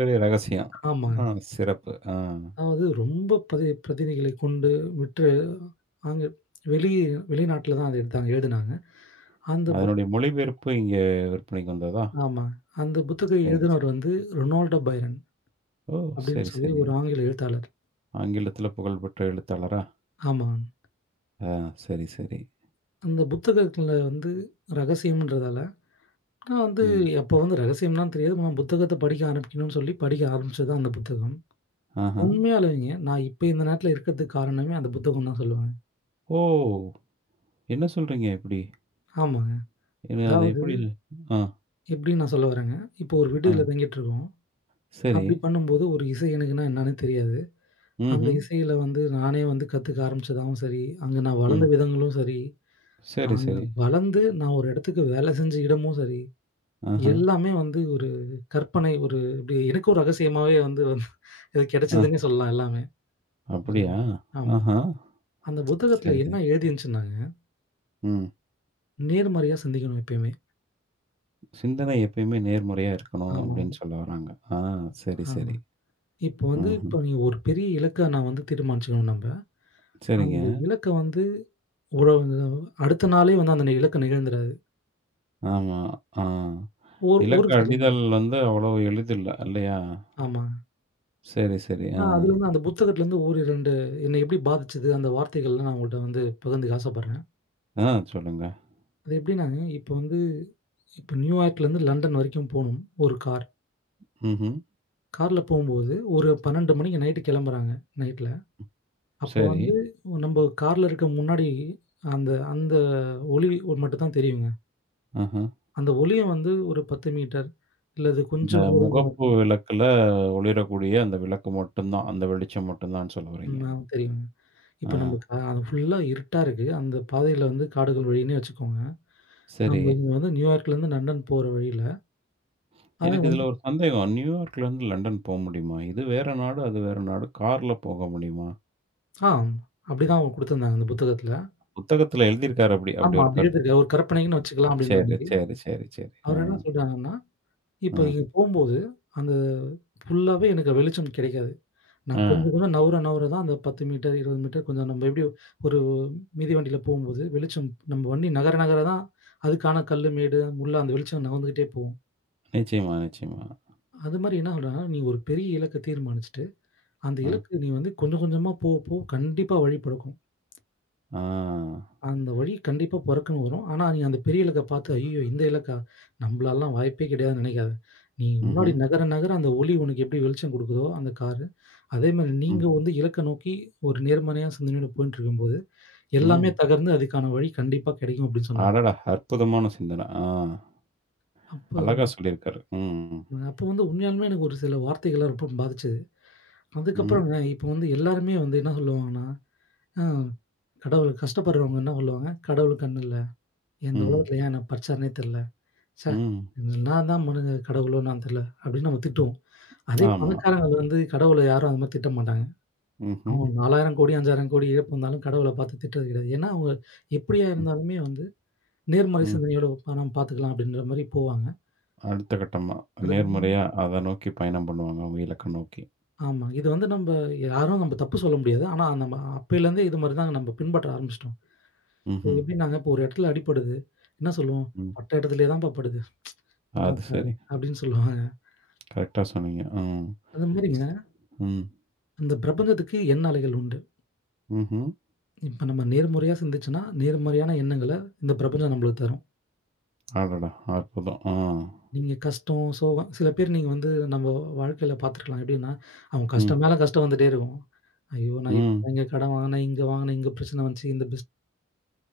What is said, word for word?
பெரிய ரகசியம். ஆமாங்க. ஆ சிறப்பு. ஆ. அதாவது ரொம்ப பிரதி பிரதிநிதிகளை கொண்டு விற்று அங்க வெளி வெளிநாட்ல தான் அத எடுத்தாங்க, எழுதுனாங்க. அந்த புத் அதனுடைய மொழிபெயர்ப்பு இங்க விற்பனைக்கு வந்ததா? ஆமா. அந்த புத்தகம் சரி, சரி. எழுதினவர் வந்து ரொனால்டோ பைரன் ஓ! அப்படின்னு சரி, சொல்லி சரி. ஒரு ஆங்கில எழுத்தாளர். ஆங்கிலத்தில புகழ்பெற்ற எழுத்தாளரா? ஆமாங்க. ஆ சரி, சரி. அந்த புத்தகத்துல வந்து ரகசியம்ன்றதால, நான் வந்து ம். அப்போ வந்து ரகசியம்லாம் தெரியாது. நான் புத்தகத்த படிக்க ஆரம்பிக்கணும்னு சொல்லி படிக்க ஆரம்பிச்சது தான் அந்த புத்தகம். ஆஹா. உண்மையாலுங்க நான் இப்ப இந்த நேரத்தில இருக்கிறதுக்கு காரணமே அந்த புத்தகம் தான் சொல்லுவேங்க. ஓ! என்ன சொல்றீங்க இப்படி? ஆமாங்க. ஏன்னா அது அதாவது எப்படி? ஆ, எப்படின்னு நான் சொல்ல வரேங்க. இப்போ ஒரு ஆ. விடுதில தங்கிட்டுருக்கோம். சரி. அப்படி பண்ணும்போது ஒரு இசை எனக்குன்னா என்னன்னே தெரியாது. அந்த ம்ஹ்ம். இசையில வந்து நானே வந்து கத்துக்க ஆரம்பிச்சதாவும் சரி, அங்க நான் வளர்ந்த ம். விதங்களும் சரி, சரி, அங்க சரி. வளர்ந்து நான் ஒரு இடத்துக்கு வேலை செஞ்ச இடமும் சரி, ஆஹா. எல்லாமே வந்து ஒரு கற்பனை ஒரு இப்படி எனக்கு ஒரு ரகசியமாவே வந்து வந்து இது ஆ. கிடைச்சதுன்னே சொல்லலாம் எல்லாமே. அப்படியா? ஆமா. ஆஹா. அந்த புத்தகத்துல சரி, சரி. என்ன எழுதியிருந்துச்சுன்னாங்க, ம். நேர்மறையா சிந்திக்கணும் எப்பயுமே. சிந்தனை எப்பயுமே நேர்மறையா இருக்கணும் ஆமா. அப்படின்னு சொல்ல வராங்க. ஆ சரி, ஆமா. சரி. இப்போ வந்து ம்ஹ்ம். இப்போ நீ ஒரு பெரிய இலக்க நான் வந்து தீர்மானிச்சுக்கணும் நம்ப. சரிங்க. அந்த இலக்க வந்து ஒரு அடுத்த நாளே வந்து அந்த இலக்கு நிகழ்ந்துராது. ஆமா. ஆ. ஒரு ஒரு இலக்க சில அடைதல் வந்து அவ்வளவு எளிதில்ல இல்லையா? ஆமா. சரி, சரி. ஆ. நான் அதுலருந்து அந்த புத்தகத்துலருந்து ஒரு, இரண்டு என்ன எப்படி பாதிச்சது அந்த வார்த்தைகள்லாம் நான் உங்கள்ட்ட வந்து பகிர்ந்துக்க ஆசைப்படுறேன். ஆ சொல்லுங்க. அது எப்படின்னாங்க, இப்போ வந்து இப்போ நியூயார்க்லேருந்து லண்டன் வரைக்கும் போணும் ஒரு கார். ம்ஹ்ம். கார்ல போம்போது ஒரு பன்னிரண்டு மணிக்கு நைட்டு கிளம்புறாங்க நைட்ல. அப்போ சரி. வந்து நம்ப கார்ல இருக்க முன்னாடி அந்த அந்த ஒளி மட்டும் தான் தெரியுங்க. ஆஹ. அந்த ஒளிய வந்து ஒரு பத்து மீட்டர் இல்ல அது இந்த கொஞ்சம் தூரமா முகப்பு விளக்குல ஒளிரக்கூடிய அந்த விளக்கு மட்டும் தான். அந்த வெளிச்சம் மட்டும் தான்னு சொல்ல வர்றீங்க. ம். ஆ தெரியுங்க. ஆ. இப்ப நம்ம கா அது ஃபுல்லா இருட்டா இருக்கு. அந்த பாதையில வந்து காடுகள் வழின்னே வச்சுக்கோங்க. சரி. நம்ம இங்க வந்து நியூயார்க்லேருந்து லண்டன் போற வழியில, அது எனக்கு வந்து இதில ஒரு சந்தேகம். நியூயார்க்லேருந்து லண்டன் போ முடியுமா? இது வேற நாடு, அது வேற நாடு. கார்ல போக முடியுமா? ஆ அப்படிதான் குடுத்துருந்தாங்க அந்த புத்தகத்துல. புத்தகத்தில எழுதியிருக்காரு அப்படி. அப்படி ஆமா. ஒரு அப்படி கற்பனை. எழுதிருக்கு. ஒரு கற்பனைக்குன்னு வச்சுக்கலாம் அப்படின்ற சரி, மாரி. சரி, சரி, சரி. ஆ, அவர் என்ன சொல்றாங்கன்னா, ஆ, இப்ப இங்க போம்போது அந்த ஃபுல்லாவே எனக்கு வெளிச்சம் கிடைக்காது. நான் ஆ. கொஞ்சம் கொஞ்சம் நவுர நவுர தான் அந்த பத்து மீட்டர், இருபது மீட்டர் கொஞ்சம் நம்ம எப்படி ஒரு மிதிவண்டியில போம்போது வெளிச்சம் நம்ம வண்டி நகர நகர தான் அதுக்கான கல்லு, மேடு, முள்ளு அந்த வெளிச்சம் நகர்ந்துகிட்டே போகும். நிச்சயமா, நிச்சயமா. அது மாரி என்ன சொல்றாங்கன்னா, நீ ஒரு பெரிய இலக்க தீர்மானிச்சுட்டு, அந்த ஆ, இலக்கு நீ வந்து கொஞ்சம் கொஞ்சமா போக போக கண்டிப்பா வழி பிறக்கும். ஆ. அந்த வழி கண்டிப்பா பொறக்குன்னு வரும். ஆனா, நீ அந்த பெரிய இலக்க பார்த்து, "ஐய்யயோ! இந்த இலக்கா? நம்பளாலாம் வாய்ப்பே கிடையாதுன்னு" நெனைக்காத. நீ முன்னாடி ம்ஹ்ம். நகர நகர அந்த ஒளி உனக்கு எப்படி வெளிச்சம் குடுக்குதோ அந்த காரு, அதேமாரி ம், நீங்க வந்து இலக்க நோக்கி ஒரு நேர்மறையான சிந்தனையோட போயின்ட்டுருக்கும்போது, எல்லாமே ம். தகர்ந்து அதுக்கான வழி கண்டிப்பா கிடைக்கும் அப்படின்னு சொன்னாங்க. அடடா! அற்புதமான சிந்தனை. ஆ. அப்ப அழகா சொல்லியிருக்காரு. ம். அப்போ வந்து உண்மையாலுமே எனக்கு ஒரு சில வார்த்தைகள்லாம் ரொம்ப பாதிச்சது. ம். அதுக்கப்புறங்க இப்போ வந்து எல்லாருமே வந்து என்ன சொல்லுவாங்கன்னா, ஆ கடவுள் கஷ்டப்படுறவங்க என்ன சொல்லுவாங்க, "கடவுளுக்கு கண்ணு இல்ல. இந்த ம். உலகத்துல ஏன் என்ன படைச்சாருன்னே தெரியல." ச்சே! ம். நான் தான் மனுங்க கடவுளோ என்னான்னு தெரியல. அப்படின்னு நம்ம திட்டுவோம். அதே ஆமா. பணக்காரங்கள் வந்து கடவுள யாரும் அது மாரி திட்ட மாட்டாங்க. ம்ஹ்ம். அவங்க நாலாயிரம் கோடி, ஐந்தாயிரம் கோடி இழப்பு வந்தாலும் கடவுள பார்த்து திட்டுறது கிடையாது. ஏன்னா, அவங்க எப்படியா ம். இருந்தாலுமே வந்து நேர்மறை ம். சிந்தனையோட நம்ம பார்த்துக்கலாம் அப்படின்ற மாரி போவாங்க. அடுத்த கட்டமா அதுக்கு நேர்மறையா அத நோக்கி பயணம் பண்ணுவாங்க. அவங்க இலக்க நோக்கி. ஆமா. இது வந்து நம்ப யாரும் நம்ம தப்பு சொல்ல முடியாது. ஆனா, நம்ம அப்பைலேருந்தே இது மாரி தான் நம்ம பின்பற்ற ஆரம்பிச்சுட்டோம். இப்போ ம்ஹ்ம். எப்படின்னாங்க, இப்போ ஒரு இடத்துல அடிபடுது. என்ன சொல்லுவோம்? ம். "பட்ட இடத்துலயே தான்ப்பா படுது. அது விட்றா" சரி. அப்படின்னு சொல்லுவாங்க. கரெக்ட்டா சொன்னீங்க. ம். அது மாரிங்க ம். இந்த பிரபஞ்சத்துக்கு எண்ண அலைகள் உண்டு. ம்ஹ்ம். இப்ப நம்ம நேர்முறையா சிந்திச்சோன்னா, நேர்மறையான எண்ணங்கள இந்த பிரபஞ்சம் நம்மளுக்கு தரும். அடடா! அற்புதம். ஆ. நீங்க கஷ்டம், சோகம் சில பேர் நீங்க வந்து நம்ம வாழ்க்கையில பார்த்துருக்கலாம். எப்படின்னா, அவங்க ம். கஷ்டம் மேல கஷ்டம் வந்துட்டே இருக்கும். ஐயோ! நான் ம். இப்ப இங்க கடன் வாங்குனேன், இங்க வாங்குனேன், இங்க பிரச்சனை வந்துச்சு, இந்த பிஸ்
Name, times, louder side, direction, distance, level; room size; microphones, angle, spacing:
voice 1, 0.0-0.7 1.1-2.5 9.7-12.1 13.4-13.6 15.9-16.9 18.1-19.8 21.4-22.4 26.8-27.1 32.0-32.4 36.3-36.9 37.7-38.7 40.1-41.5 43.4-43.6 44.9-45.4 48.0-48.4 51.5-51.7 53.0-53.7 56.8-57.2 61.9-62.1 63.5-64.2 64.4-65.0 66.1-66.3 68.0-68.3 71.5-75.5 76.6-76.9 80.0-80.6 85.4-86.7 87.2-90.0 91.3-92.3 97.8-98.5 104.2-104.6 109.3-109.7 115.1-115.5 118.5-123.6 124.8-125.2 129.5-129.9 133.0-138.5 141.8-143.5 144.9-146.6 147.9-148.1 152.1-152.4 162.5-163.5 167.2-167.4 171.1-171.8 178.4-178.8 182.5-182.6 186.2-186.5 188.5-190.6 191.8-193.2 197.0-197.2 203.9-204.2 206.1-206.4 209.9-210.4 213.0-213.4 219.2-219.4 222.0-225.7 232.1-232.4 234.8-234.9 236.7-237.3 238.9-240.1 241.4-241.7 244.5-244.9 250.1-251.8 256.4-256.5 258.5-258.9, right 2 dB, 30° right, 0.5 m, -26 dB
voice 2, 0.8-1.3 2.6-5.7 6.0-6.3 6.6-8.8 9.4-9.9 12.1-15.2 16.2-17.6 20.2-20.7 23.0-25.7 26.5-31.4 32.2-35.8 39.1-39.6 40.3-40.9 41.9-44.3 45.1-47.5 48.1-52.5 53.2-56.3 57.0-62.9 63.6-63.9 64.3-64.7 65.4-67.3 69.0-70.3 73.3-73.8 75.2-75.6 76.2-79.4 80.2-81.4 81.9-84.6 87.0-87.9 90.2-90.6 91.9-97.2 99.1-100.5 101.1-103.4 105.2-108.4 109.2-111.8 112.0-114.5 115.8-117.5 118.0-119.3 123.4-124.3 124.9-128.9 129.7-132.0 133.0-133.5 139.2-139.6 139.9-141.5 143.0-145.4 146.2-147.2 147.8-149.8 150.1-151.6 152.1-155.3 155.6-159.1 159.4-161.9 163.9-166.5 167.0-170.1 172.0-175.8 176.2-177.8 178.2-181.5 181.9-185.6 186.1-188.7 191.5-192.1 193.3-196.0 196.7-199.4 200.0-200.3 200.8-203.3 203.8-205.5 206.0-206.2 206.6-209.3 209.9-212.5 213.3-216.8 217.1-218.3 218.9-221.5 223.0-223.5 226.2-231.3 232.2-233.8 234.2-234.7 235.1-236.0 236.8-238.3 240.3-241.0 242.2-243.8 245.4-249.2 251.9-257.6 258.1-261.2, left 2 dB, 75° left, 0.7 m, -24 dB
2.9 x 2.2 x 3.0 m
head